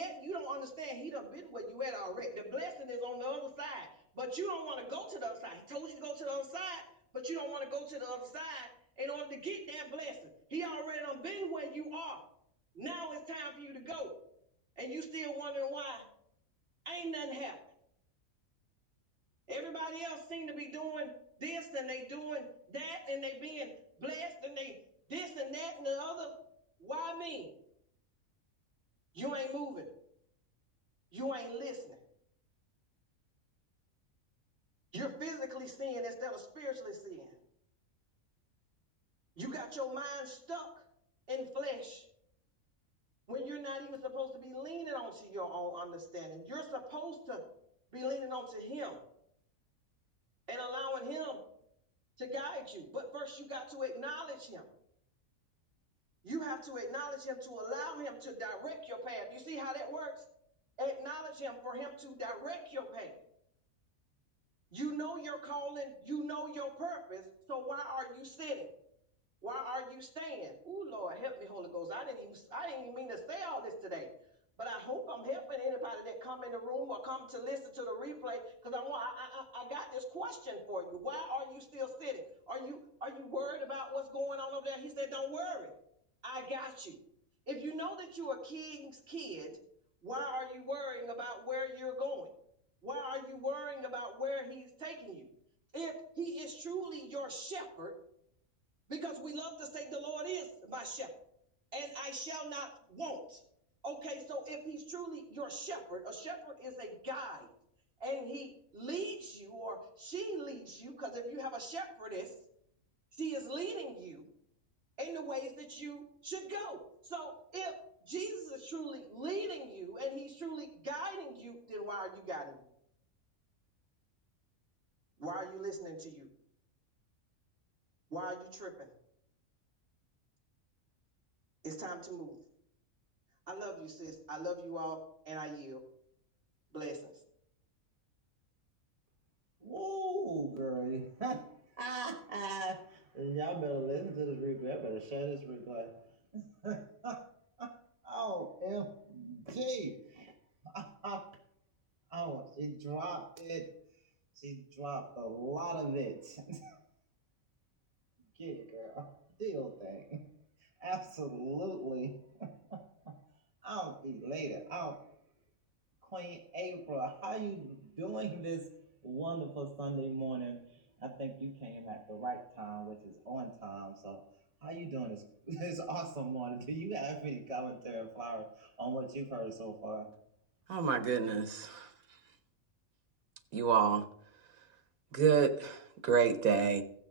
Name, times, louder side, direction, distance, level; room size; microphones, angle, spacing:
voice 1, 0.0-3.9 4.1-6.8 7.1-8.7 9.0-10.2 10.5-12.2 12.7-14.1 14.8-16.0 16.9-17.6 19.5-21.1 21.4-24.7 25.1-26.3 26.8-27.5 29.1-29.9 31.1-32.0 34.9-37.3 39.4-40.8 41.3-42.0 43.3-47.4 47.9-49.0 50.5-51.4 52.2-54.6 56.2-60.2 60.8-63.1 64.7-68.7 69.4-74.1 74.6-85.7 86.2-87.0 87.5-89.6 90.0-92.3 92.8-95.3 95.7-97.9 98.9-101.1 101.7-103.4 103.8-107.5 108.0-112.3 113.2-114.3 115.0-117.8 118.1-122.7 125.2-126.3 128.1-128.9 131.6-132.4 133.5-135.0 135.3-135.8 136.7-137.1, equal, 45° right, 2.7 m, -41 dB
voice 2, 139.6-146.1 146.3-147.2 147.6-147.7 148.0-150.3 150.6-151.3 152.1-153.7 154.3-156.8 158.4-159.1 159.4-160.2 160.6-163.2 163.6-165.0 166.0-168.7 169.0-174.2 174.6-180.1, right 2 dB, 30° right, 1.2 m, -39 dB
voice 3, 180.7-181.9 183.5-184.0 185.1-186.8, right 6 dB, 85° right, 1.5 m, -28 dB
16.0 x 6.6 x 3.7 m
omnidirectional pair, 1.5 m